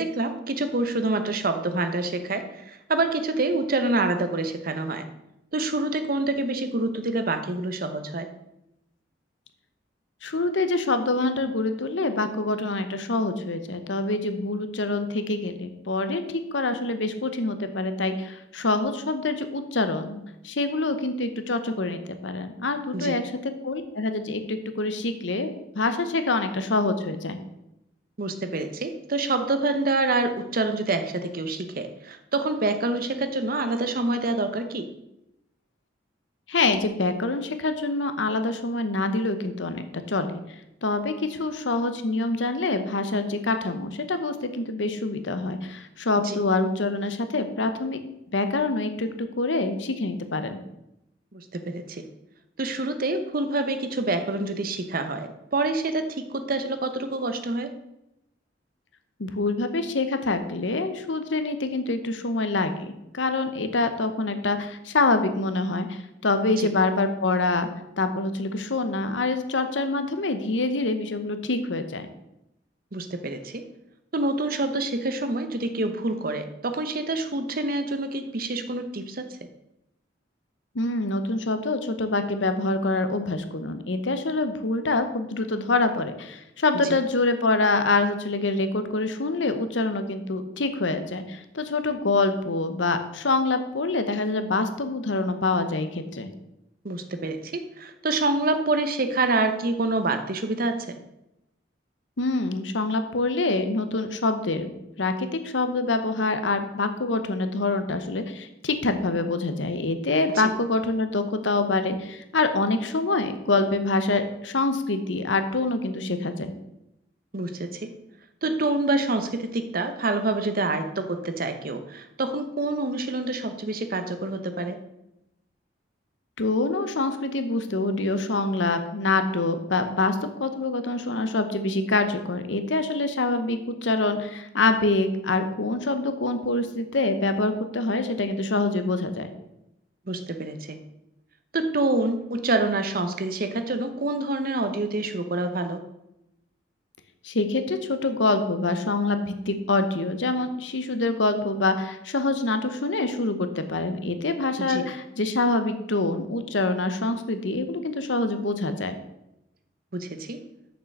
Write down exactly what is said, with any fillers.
দেখলাম কিছু কোর্স শুধুমাত্র শব্দ ভান্ডার শেখায়, আবার কিছুতে উচ্চারণ আলাদা করে শেখানো হয়। তো শুরুতে কোনটাকে বেশি গুরুত্ব দিলে বাকিগুলো সহজ হয়? শুরুতে যে শব্দভান্ডার গড়ে তুললে বাক্য গঠন অনেকটা সহজ হয়ে যায়, তবে এই যে ভুল উচ্চারণ থেকে গেলে পরে ঠিক করা আসলে বেশ কঠিন হতে পারে। তাই সহজ শব্দের যে উচ্চারণ সেগুলোও কিন্তু একটু চর্চা করে নিতে পারেন। আর দুটো জি, একসাথে করলে দেখা যায় যে একটু একটু করে শিখলে ভাষা শেখা অনেকটা সহজ হয়ে যায়। বুঝতে পেরেছি। তো শব্দ ভান্ডার আর উচ্চারণ যদি একসাথে কেউ শিখে, তখন ব্যাকরণ শেখার জন্য আলাদা সময় দেওয়া দরকার কি? হ্যাঁ, এই যে ব্যাকরণ শেখার জন্য আলাদা সময় না দিলেও কিন্তু অনেকটা চলে। তবে কিছু সহজ নিয়ম জানলে ভাষার যে কাঠামো সেটা বুঝতে কিন্তু বেশ সুবিধা হয়। জি, শব্দ আর উচ্চারণের সাথে প্রাথমিক ব্যাকরণও একটু একটু করে শিখে নিতে পারেন। বুঝতে পেরেছি। তো শুরুতে ভুলভাবে কিছু ব্যাকরণ যদি শেখা হয়, পরে সেটা ঠিক করতে আসলে কতটুকু কষ্ট হয়? ভুলভাবে শেখা থাকলে শুধরে নিতে কিন্তু একটু সময় লাগে, কারণ এটা তখন একটা স্বাভাবিক মনে হয়। তবে এই জি, যে বারবার পড়া, তারপর হচ্ছে হলো গিয়ে শোনা আর এই চর্চার মাধ্যমে ধীরে ধীরে বিষয়গুলো ঠিক হয়ে যায়। বুঝতে পেরেছি। তো নতুন শব্দ শেখার সময় যদি কেউ ভুল করে, তখন সেটা শুধরে নেওয়ার জন্য কি বিশেষ কোনো টিপস আছে? হুম, নতুন শব্দ ও ছোট বাক্যে ব্যবহার করার অভ্যাস করুন। এতে আসলে ভুলটা খুব দ্রুত ধরা পড়ে। জি, শব্দটা জোরে পড়া আর হচ্ছে লেগে রেকর্ড করে শুনলে উচ্চারণও কিন্তু ঠিক হয়ে যায়। তো ছোট গল্প বা সংলাপ পড়লে দেখা যায় যে বাস্তব উদাহরণও পাওয়া যায় এই ক্ষেত্রে। বুঝতে পেরেছি। তো সংলাপ পড়ে শেখার আর কি কোনো বাড়তি সুবিধা আছে? হুম, সংলাপ পড়লে নতুন শব্দের প্রাকৃতিক শব্দ ব্যবহার আর বাক্য গঠনের ধরনটা আসলে ঠিকঠাকভাবে বোঝা যায়। এতে জি, বাক্য গঠনের দক্ষতাও বাড়ে। আর অনেক সময় গল্পে ভাষার সংস্কৃতি আর টোনও কিন্তু শেখা যায়। বুঝেছি। তো টোন বা সংস্কৃতির দিকটা ভালোভাবে যদি আয়ত্ত করতে চায় কেউ, তখন কোন অনুশীলনটা সবচেয়ে বেশি কার্যকর হতে পারে? টোন ও সংস্কৃতি বুঝতে অডিও সংলাপ, নাটক বা বাস্তব কথোপকথন শোনা সবচেয়ে বেশি কার্যকর। এতে আসলে স্বাভাবিক উচ্চারণ, আবেগ আর কোন শব্দ কোন পরিস্থিতিতে ব্যবহার করতে হয় সেটা কিন্তু সহজে বোঝা যায়। বুঝতে পেরেছি। তো টোন, উচ্চারণ আর সংস্কৃতি শেখার জন্য কোন ধরনের অডিও দিয়ে শুরু করা ভালো? সেক্ষেত্রে ছোট গল্প বা সংলাপ ভিত্তিক অডিও, যেমন শিশুদের গল্প বা সহজ নাটক শুনে শুরু করতে পারেন। এতে জি, ভাষার যে স্বাভাবিক টোন, উচ্চারণ আর সংস্কৃতি এগুলো কিন্তু সহজে বোঝা যায়। বুঝেছি।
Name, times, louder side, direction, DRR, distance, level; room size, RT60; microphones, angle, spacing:
voice 1, 0.0-5.1 5.5-8.3 22.9-23.2 28.2-34.8 46.2-46.4 51.3-52.0 52.6-57.7 66.6-66.7 72.9-73.6 74.1-79.3 86.8-86.9 96.8-100.9 110.3-110.5 117.3-117.9 118.4-124.8 140.1-140.8 141.5-145.8 154.7-154.8 159.9-160.4, right 2 dB, 50° right, 9 dB, 0.9 m, -27 dB
voice 2, 10.2-16.2 16.5-27.4 36.5-40.3 40.8-48.0 48.3-50.6 59.2-67.7 68.0-72.1 80.7-96.3 102.2-104.7 105.0-116.5 126.4-139.3 147.2-158.9, left 3 dB, 80° left, 9 dB, 0.9 m, -25 dB
6.8 x 6.7 x 6.5 m, 0.86 s
head